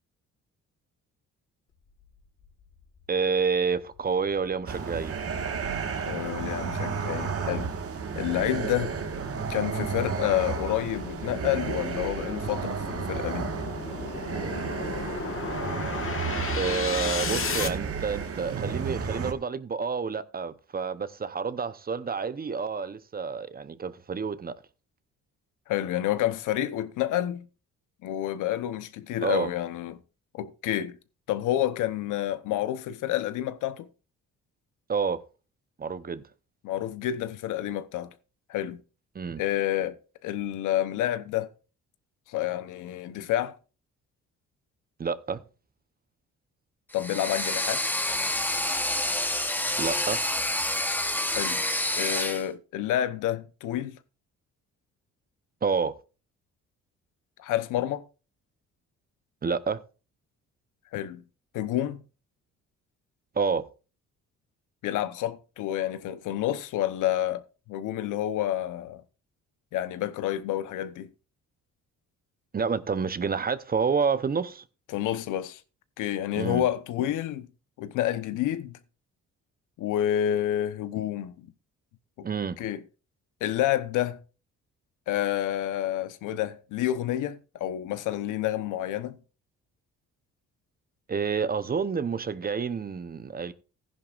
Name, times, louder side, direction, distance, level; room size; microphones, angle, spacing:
sound 1, 3.0-3.1 3.6-17.7, left 6 dB, 45° left, 1.6 m, -36 dB
voice 1, 3.1-5.2 16.6-24.6 29.2-29.5 34.9-35.2 35.8-36.2 39.1-39.4 45.0-45.4 49.8-50.2 55.6-56.0 59.4-59.8 63.4-63.7 72.5-74.6 76.4-76.6 82.2-82.6 91.1-93.5, right 5 dB, 30° right, 0.8 m, -29 dB
sound 2, 4.7-19.3, right 6 dB, 50° right, 1.7 m, -32 dB
voice 2, 6.1-7.7 8.1-8.9 9.5-13.5 25.7-27.5 28.0-30.0 30.3-31.0 31.3-33.9 36.6-38.1 38.5-38.8 39.4-40.0 40.2-41.5 42.3-43.6 46.9-47.8 51.3-51.6 52.0-54.0 57.4-58.0 60.9-61.2 61.5-62.0 64.8-69.0 69.7-71.1 74.9-75.6 76.0-77.5 77.8-78.8 79.8-81.5 82.2-82.3 82.6-82.8 83.4-84.2 85.1-89.2, left 12 dB, 90° left, 1.0 m, -29 dB
sound 3, 46.9-52.5, left 1 dB, 5° left, 1.0 m, -28 dB
15.0 x 10.5 x 2.5 m
cardioid pair, 90°, 30 cm